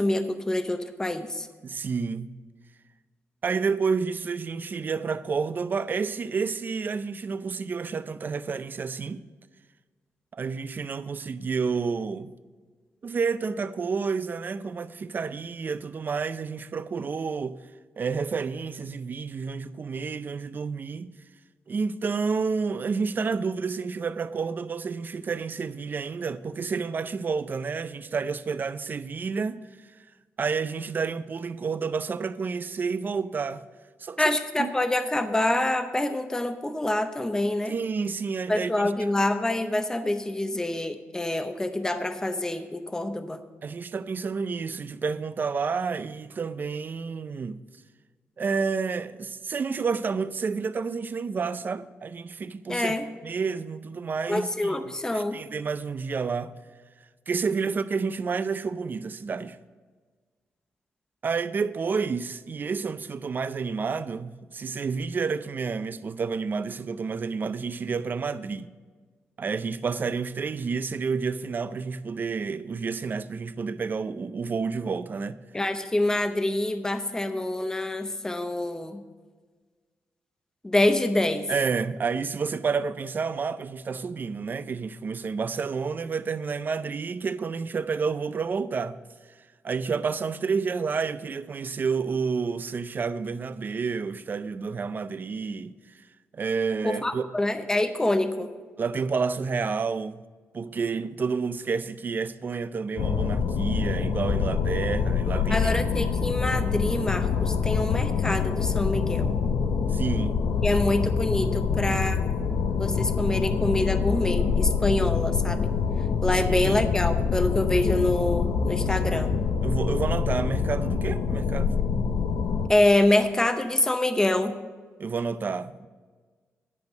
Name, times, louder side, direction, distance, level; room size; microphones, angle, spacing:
voice 1, 0.0-1.5 34.2-37.7 38.5-43.4 52.7-53.0 54.3-55.4 75.5-79.0 80.6-81.5 96.8-98.5 105.5-109.4 110.6-112.3 112.8-115.7 116.2-119.3 122.7-124.5, left 1 dB, 10° left, 0.7 m, -26 dB
voice 2, 1.6-2.4 3.4-9.3 10.3-12.3 13.0-17.6 18.0-21.1 21.7-29.6 30.4-33.6 34.0-34.7 37.7-38.9 43.6-47.6 48.4-53.0 53.2-56.6 57.3-59.6 61.2-68.7 69.4-75.4 81.5-89.0 89.6-95.7 96.3-97.3 98.8-100.2 100.5-105.7 109.9-110.5 116.3-116.8 119.6-121.7 125.0-125.9, right 5 dB, 40° right, 0.4 m, -30 dB
sound 1, 103.0-122.7, left 6 dB, 75° left, 0.7 m, -25 dB
10.5 x 5.2 x 7.8 m
cardioid pair, 110°, 5 cm